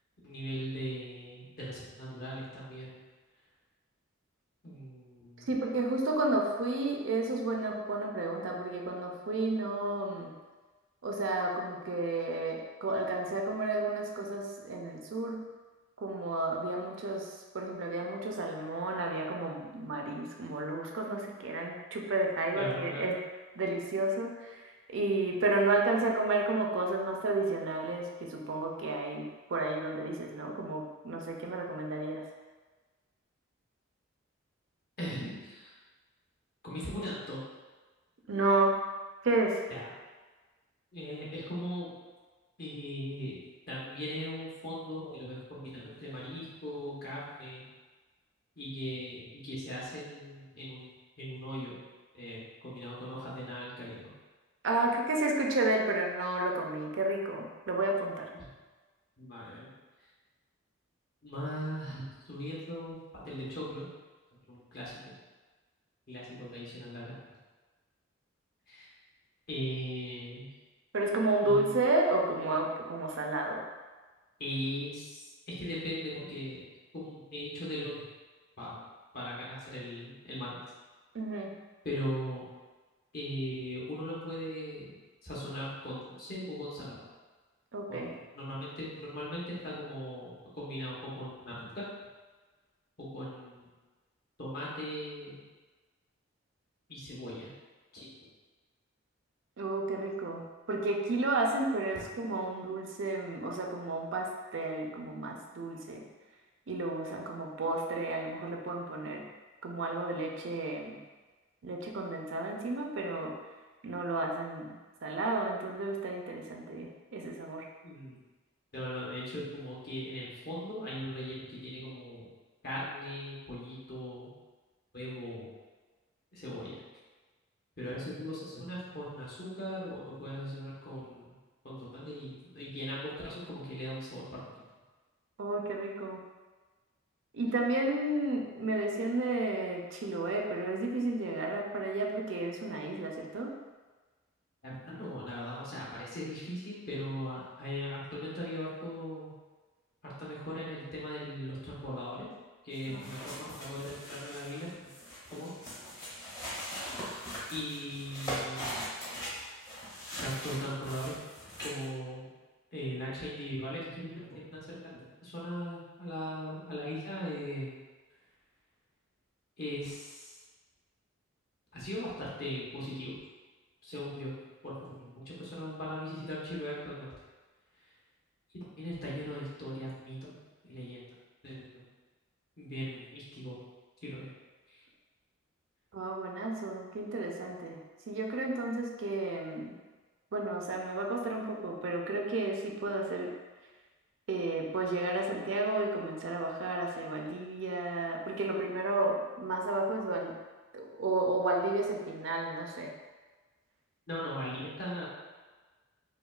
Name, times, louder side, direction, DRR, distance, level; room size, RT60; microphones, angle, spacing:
voice 1, 0.2-3.0 4.6-5.5 22.6-23.1 35.0-35.7 36.6-37.4 39.7-39.9 40.9-41.9 42.6-43.4 43.7-47.6 48.6-50.9 51.2-51.8 52.1-54.1 59.2-59.7 61.2-63.9 64.5-65.0 66.1-67.2 68.7-68.9 69.5-70.5 71.4-71.8 74.4-76.6 76.9-77.9 78.6-78.8 79.1-80.6 81.8-82.4 83.1-84.9 85.2-87.1 87.9-91.9 93.0-93.6 94.4-95.4 96.9-97.5 97.9-98.1 117.8-118.2 118.7-122.3 122.6-124.3 124.9-125.5 126.3-126.7 127.8-131.4 131.6-134.6 144.6-149.3 150.0-152.3 152.6-154.9 155.3-155.5 157.5-158.8 160.2-161.2 161.6-162.3 162.7-167.8 169.6-170.4 171.7-173.2 173.8-174.3 174.6-177.1 178.6-180.4 180.7-181.0 181.4-181.9 182.6-183.6 184.0-184.3 184.7-184.8 204.1-205.0, equal, 50° left, -6 dB, 1.0 m, -39 dB
voice 2, 5.5-10.3 11.0-15.4 16.0-23.2 23.6-32.2 38.3-38.8 39.2-39.6 54.6-58.3 70.9-73.7 81.1-81.5 87.7-88.1 99.6-106.0 106.7-109.2 109.6-111.0 111.6-113.4 113.8-117.7 135.4-136.2 137.3-143.5 152.9-153.0 185.9-187.8 188.1-189.7 190.3-193.3 194.3-200.3 200.7-202.9, right 2 dB, 70° right, 1 dB, 0.5 m, -32 dB
sound 1, 152.7-161.8, equal, 20° left, 0.7 m, -41 dB
4.9 x 2.3 x 2.4 m, 1.3 s
head